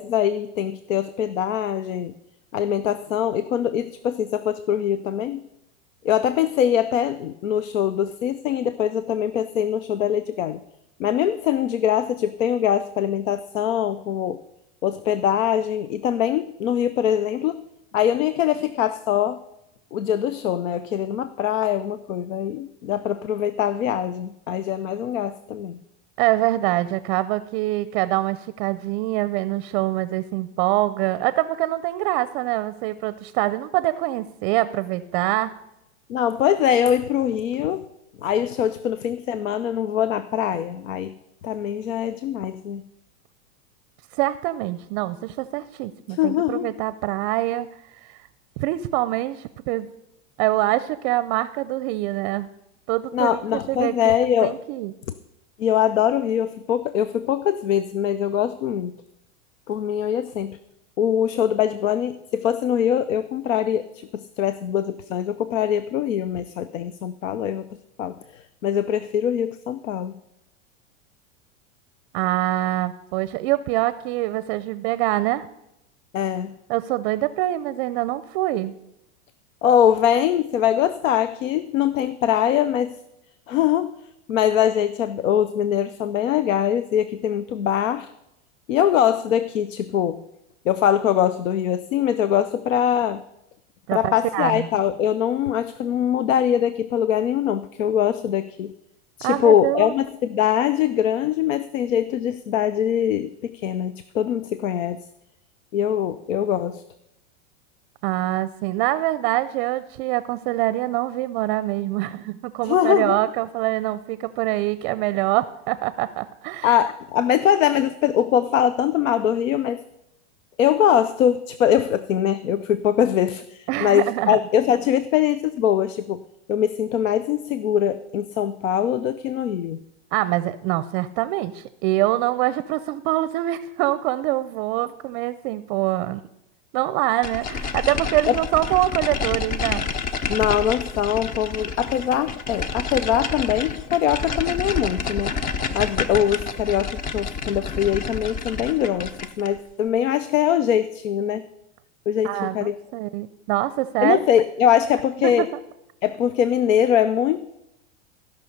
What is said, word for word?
daí tem que ter hospedagem, alimentação. E quando, e tipo assim, se eu fosse pro Rio também, eu até pensei em ir até no show do System e depois eu também pensei no show da Lady Gaga. Mas mesmo sendo de graça, tipo, tem o gasto com alimentação, com hospedagem. E também no Rio, por exemplo, aí eu não ia querer ficar só o dia do show, né? Eu queria ir numa praia, alguma coisa. Aí dá pra aproveitar a viagem. Aí já é mais um gasto também. É verdade, acaba que quer dar uma esticadinha, vendo o show, mas aí se empolga. Até porque não tem graça, né? Você ir para outro estado e não poder conhecer, aproveitar. Não, pois é, eu ir pro Rio, aí o show, tipo, no fim de semana eu não vou na praia. Aí também já é demais, né? Certamente. Não, você está certíssima. Tem que aproveitar a praia, principalmente porque eu acho que é a marca do Rio, né? Todo Não, turista não, chega pois aqui é, tem eu, que ir. e eu adoro o Rio. Eu fui, pouca, eu fui poucas vezes, mas eu gosto muito. Por mim, eu ia sempre. O show do Bad Bunny, se fosse no Rio, eu compraria. Tipo, se tivesse duas opções, eu compraria pro Rio, mas só tem em São Paulo, aí eu vou pra São Paulo. Mas eu prefiro o Rio que São Paulo. Ah, poxa. E o pior é que você é de B H, né? É. Eu sou doida pra ir, mas ainda não fui. Ou vem, você vai gostar. Aqui não tem praia, mas, mas a gente, é- os mineiros são bem legais e aqui tem muito bar. E eu gosto daqui, tipo, eu falo que eu gosto do Rio assim, mas eu gosto pra, Pra pra passear e passear. tal. Eu não, acho que eu não mudaria daqui pra lugar nenhum, não, porque eu gosto daqui. Ah, mas Tipo, é eu. uma cidade grande, mas tem jeito de cidade pequena. Tipo, todo mundo se conhece. E eu, eu gosto. Ah, sim. Na verdade, eu te aconselharia não vir morar mesmo. Como carioca, eu falaria, não, fica por aí que é melhor. Ah, ah, mas pois é, mas as pe- o povo fala tanto mal do Rio, mas eu gosto. Tipo, eu, assim, né? Eu fui poucas vezes. Mas ah, eu só tive experiências boas. Tipo, eu me sinto mais insegura em São Paulo do que no Rio. Ah, mas é- não, certamente. Eu não gosto de ir pra São Paulo também, não. Quando eu vou, eu fico meio assim, pô, não lá, né? Até porque eles não são tão acolhedores, né? Não, não são, o povo. Apesar, é, apesar também que carioca também não é muito, né? As- os cariocas que eu, quando eu fui aí também são bem grossos, mas também eu acho que é o jeitinho, né? O jeitinho Ah, não carioca. sei. Nossa, Eu não sério? sei, eu acho que é porque é porque mineiro é muito.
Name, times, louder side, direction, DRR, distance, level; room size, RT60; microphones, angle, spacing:
voice 1, 0.0-2.1 2.5-5.5 6.0-10.6 11.0-14.4 14.8-17.6 17.9-19.4 19.9-25.8 36.1-37.9 38.2-41.1 41.4-42.8 46.1-46.7 53.1-54.5 55.6-59.0 59.7-60.6 61.0-67.7 68.0-70.1 76.1-76.5 79.6-83.0 83.5-84.0 84.3-88.1 88.7-90.2 90.6-93.2 93.9-98.7 99.2-105.0 105.7-106.8 112.6-113.2 116.6-119.8 120.6-126.2 126.5-129.8 138.3-138.4 140.3-145.3 145.7-151.4 152.1-152.7 154.0-155.5 156.0-157.5, left 10 dB, 85° left, 15 dB, 0.6 m, -22 dB
voice 2, 26.2-35.5 44.2-47.7 48.1-48.2 48.6-49.9 50.4-52.5 52.9-53.4 53.7-54.1 54.4-54.9 72.1-75.5 76.7-78.7 93.9-94.7 99.2-99.9 108.0-116.7 123.7-124.4 130.1-136.2 136.7-139.8 152.2-154.2 155.2-155.6, right 17 dB, 45° right, 16 dB, 0.5 m, -24 dB
sound 1, 137.2-149.6, left 5 dB, 25° left, 0.5 m, -29 dB
15.0 x 5.7 x 6.5 m, 0.87 s
hypercardioid pair, 125°, 38 cm